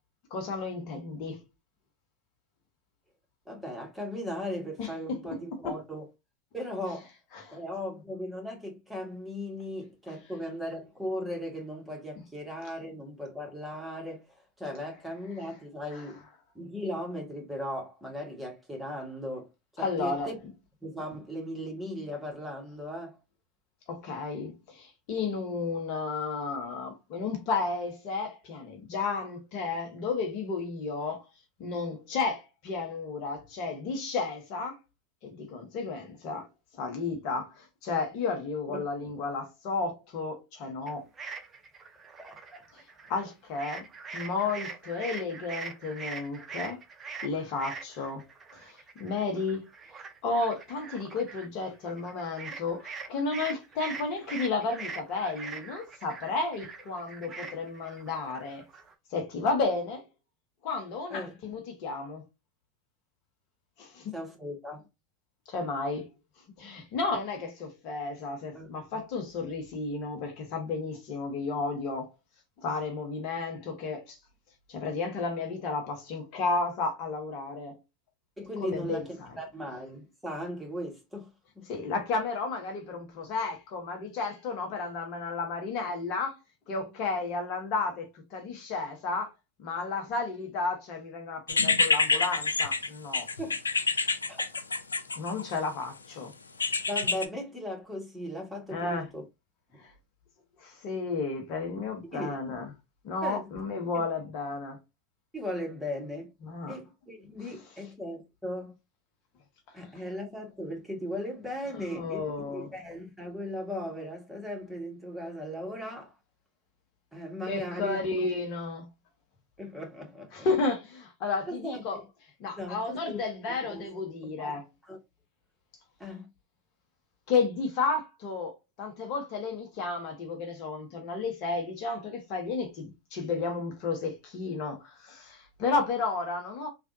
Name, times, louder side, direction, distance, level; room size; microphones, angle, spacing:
voice 1, 0.3-1.4 4.8-5.2 5.6-5.7 7.3-7.6 15.9-16.0 19.8-20.3 23.9-31.2 31.6-34.8 35.2-36.5 36.7-41.0 43.1-43.8 44.1-46.8 47.2-48.2 48.5-49.6 50.2-58.6 59.1-60.1 60.6-62.2 63.8-64.1 65.5-66.1 66.6-72.1 72.6-74.2 74.7-77.8 78.6-79.4 81.7-86.4 86.7-89.3 89.6-93.3 95.2-96.3 98.7-99.1 99.8-99.9 100.6-102.7 103.0-104.8 106.4-106.8 111.7-112.7 117.5-118.9 120.3-122.0 122.4-124.6 127.3-136.7, left 4 dB, 55° left, 1.0 m, -32 dB
voice 2, 3.4-6.0 6.5-7.1 7.5-16.2 16.5-20.4 20.8-23.2 38.7-38.8 42.2-42.6 61.1-61.4 64.1-64.8 68.5-68.7 78.4-81.3 81.5-81.7 93.4-93.6 94.3-94.5 96.9-99.2 102.1-102.4 103.2-103.5 103.9-104.0 105.3-106.3 106.7-108.7 109.7-116.1 117.1-118.0 119.6-120.5 121.5-122.0 122.6-123.2 123.6-123.9 124.4-124.6 124.9-125.0 126.0-126.3, left 1 dB, 5° right, 1.6 m, -37 dB
sound 1, 40.9-43.2 43.5-58.9, right 4 dB, 25° right, 0.7 m, -42 dB
sound 2, 91.5-95.7 96.6-97.3, left 4 dB, 90° left, 0.3 m, -27 dB
3.4 x 2.5 x 2.6 m
hypercardioid pair, 85°, 0 cm